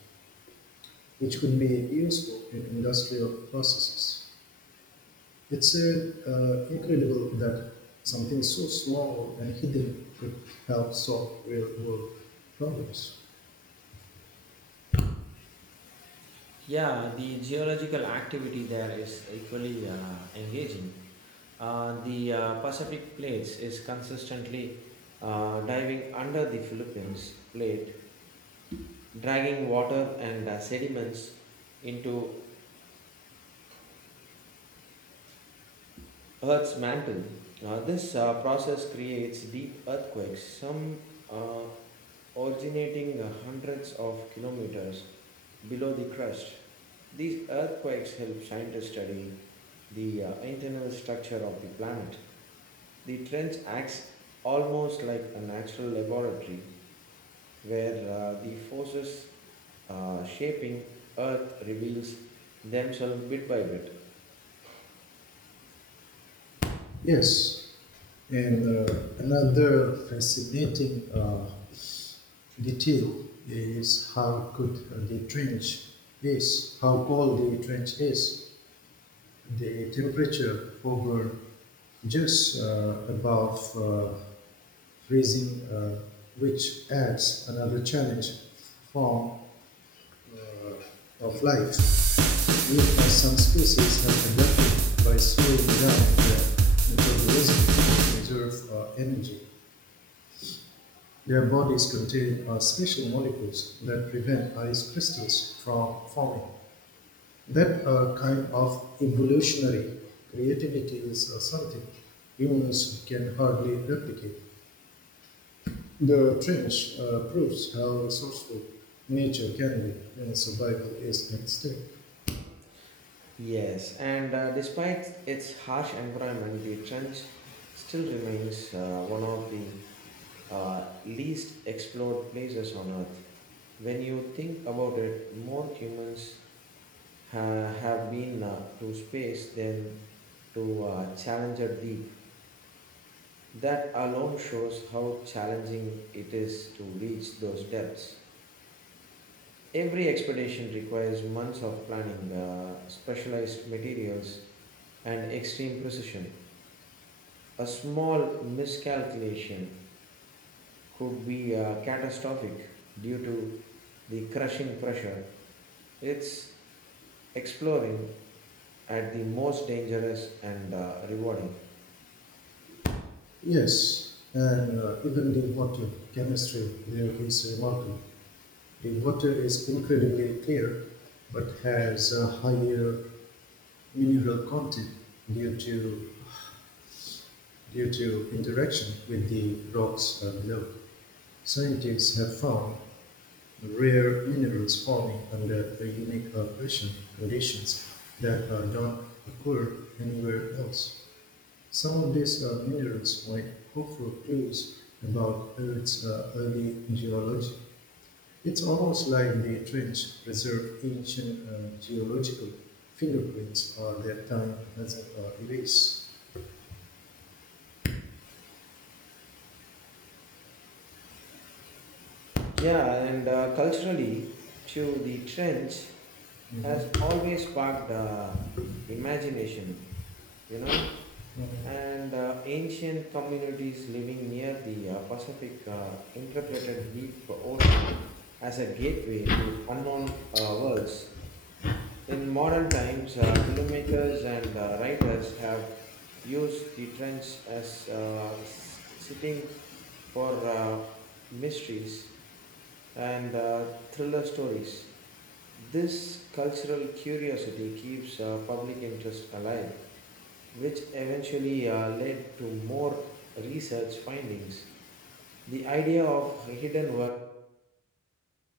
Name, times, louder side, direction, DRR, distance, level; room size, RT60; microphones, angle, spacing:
voice 1, 1.2-4.2 5.5-7.6 8.1-9.9 10.2-10.3 10.7-12.1 12.6-13.1 14.9-15.0 67.0-67.6 68.3-71.5 71.7-72.1 72.6-73.1 73.5-75.8 76.2-78.3 79.5-80.6 80.8-81.3 82.0-84.2 85.1-86.0 86.4-88.3 88.9-89.3 90.3-90.8 91.2-91.8 92.7-96.5 96.9-99.4 100.4-100.6 101.3-106.4 107.5-109.9 110.3-111.8 112.4-114.3 116.0-118.6 119.1-121.8 173.4-174.0 174.3-177.9 178.8-180.7 181.3-183.0 183.9-184.9 185.3-186.0 186.3-186.5 186.9-187.2 187.7-190.6 191.5-192.7 193.6-196.9 197.2-197.9 198.2-198.9 199.4-199.7 200.0-200.9 201.7-203.4 203.7-204.6 205.0-207.5 208.4-212.5 213.0-215.9 222.6-222.7 226.5-227.0 228.6-229.1 230.7-230.8 231.4-231.7 236.5-236.6 237.6-237.9 239.3-239.4 241.6-241.8 242.1-242.2 243.2-243.4 243.8-244.0 248.0-248.1 248.5-249.3, left 2 dB, 35° left, 6 dB, 0.6 m, -28 dB
voice 2, 16.6-21.0 21.6-24.7 25.2-27.8 28.7-28.9 29.1-31.3 31.8-32.3 33.7-33.8 36.4-37.4 37.6-41.0 41.3-41.7 42.4-45.0 45.6-46.6 47.1-49.3 49.9-52.2 53.0-54.0 54.4-56.7 57.6-59.2 59.9-60.9 61.2-62.2 62.6-63.9 64.6-64.8 122.3-122.4 122.8-122.9 123.2-129.8 130.5-133.2 133.8-136.4 137.3-140.0 140.5-142.0 143.5-148.2 149.7-154.4 155.0-156.3 157.6-159.7 160.9-162.7 163.0-163.5 164.1-165.2 166.0-166.5 167.3-168.1 168.9-171.6 172.7-172.8 177.1-177.2 222.6-224.3 224.7-225.9 226.6-228.4 228.9-229.8 230.5-230.9 231.6-237.9 238.4-241.1 242.1-245.7 246.2-249.5 250.1-250.8 251.3-252.1 253.0-254.9 255.6-259.7 260.5-263.1 263.4-264.6 265.5-267.1, right 2 dB, 25° right, 4 dB, 0.7 m, -32 dB
sound 1, 91.8-98.2, right 3 dB, 85° right, 0.7 m, -22 dB
7.0 x 4.2 x 5.0 m, 0.91 s
head